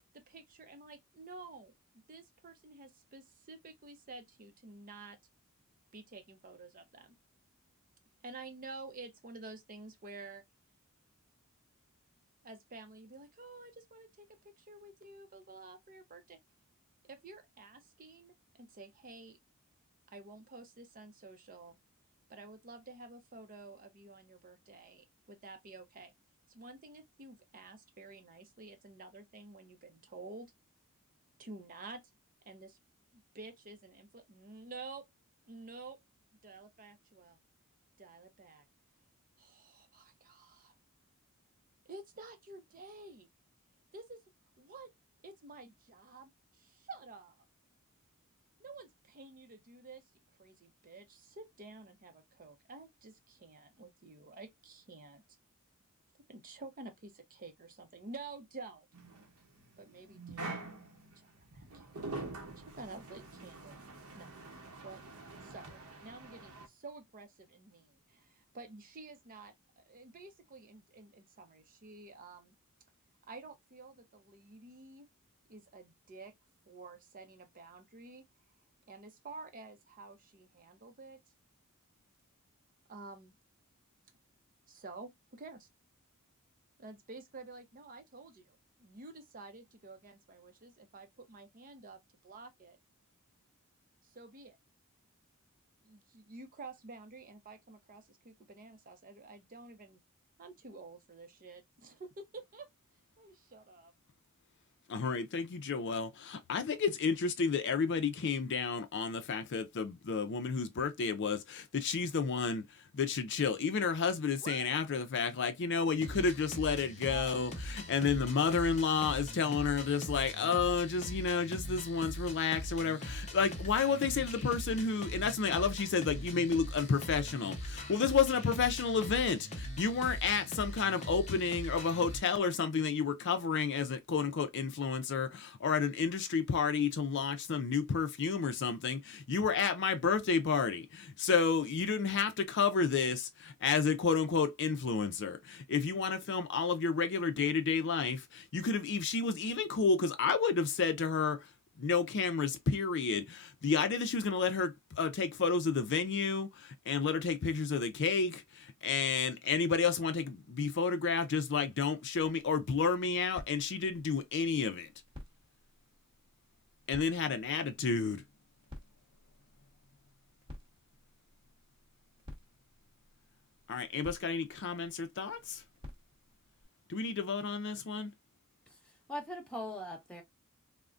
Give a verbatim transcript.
the picture. I'm like, no, this person has specifically said to you to not be taking photos of them. And I know it's one of those things where, as family, you'd be like, oh, I just want to take a picture with you, blah, blah, blah, for your birthday. If you're asking and saying, hey, I won't post this on social, but I would love to have a photo of you on your birthday, would that be okay? It's one thing if you've asked very nicely. It's another thing when you've been told to not, and this bitch is an influ- Nope, nope. Dial it back, Joelle. Dial it back. Oh my God. It's not your day. This is, what? It's my job? Shut up. No one's paying you to do this, you crazy bitch. Sit down and have a Coke. I just can't with you. I can't. Fucking choke on a piece of cake or something. No, don't. But maybe do. Choke on a late candle. No. What? Sorry. Now I'm getting so aggressive and mean. But she is not, basically, in, in, in summary, she, um, I don't feel that the lady is a dick for setting a boundary. And as far as how she handled it, um, so, who cares? That's basically, I'd be like, no, I told you. You decided to go against my wishes. If I put my hand up to block it, so be it. You crossed the boundary, and if I come across this cuckoo banana sauce, I, I don't even, I'm too old for this shit. Shut up. All right, thank you, Joelle. I think it's interesting that everybody came down on the fact that the, the woman whose birthday it was, that she's the one that should chill. Even her husband is saying after the fact, like, you know what, you could have just let it go. And then the mother-in-law is telling her just like, oh, just, you know, just this once, relax or whatever. Like, why won't they say to the person who, and that's something I love, she said, like, you made me look unprofessional. Well, this wasn't a professional event. You weren't at some kind of opening of a hotel or something that you were covering as a quote-unquote influencer, or at an industry party to launch some new perfume or something. You were at my birthday party. So you didn't have to cover this as a quote-unquote influencer. If you want to film all of your regular day-to-day life, you could have, if she was even cool, because I would have said to her, no cameras, period. The idea that she was going to let her uh, take photos of the venue and let her take pictures of the cake, and anybody else want to take be photographed, just like don't show me or blur me out, and she didn't do any of it. And then had an attitude. All right, anybody got any comments or thoughts? Do we need to vote on this one? Well, I put a poll up there.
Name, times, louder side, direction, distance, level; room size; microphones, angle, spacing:
voice 1, 0.3-1.7 2.1-5.2 5.9-7.2 8.2-10.4 12.4-14.3 14.6-16.4 17.0-19.4 20.1-21.7 22.3-26.1 26.5-30.5 31.4-32.0 32.5-32.8 33.1-35.1 35.5-36.0 36.4-37.4 38.0-38.7 39.4-40.7 41.9-43.3 43.9-44.2 44.6-44.9 45.2-47.4 48.6-50.0 50.4-55.2 56.3-58.9 59.8-60.6 61.2-61.9 62.6-63.8 64.1-64.3 64.8-65.0 65.4-72.5 73.3-75.1 75.5-76.3 76.7-78.3 78.9-81.2 82.9-83.3 84.7-85.7 86.8-92.8 94.0-94.6 95.8-100.0 100.4-102.7 103.2-103.9 114.4-114.7 117.0-117.4, right 3 dB, 40° right, 0.6 m, -50 dB
sound 1, 58.9-66.7, right 2 dB, 75° right, 0.8 m, -46 dB
voice 2, 104.9-151.5 151.8-164.9 166.9-168.2 173.7-175.6 176.9-178.1, left 5 dB, 55° left, 0.4 m, -31 dB
sound 2, 116.0-132.2, equal, 30° left, 0.8 m, -42 dB
sound 3, 162.1-176.6, left 1 dB, 25° right, 1.0 m, -55 dB
voice 3, 178.7-180.2, left 1 dB, 5° left, 1.0 m, -41 dB
3.6 x 2.1 x 2.4 m
head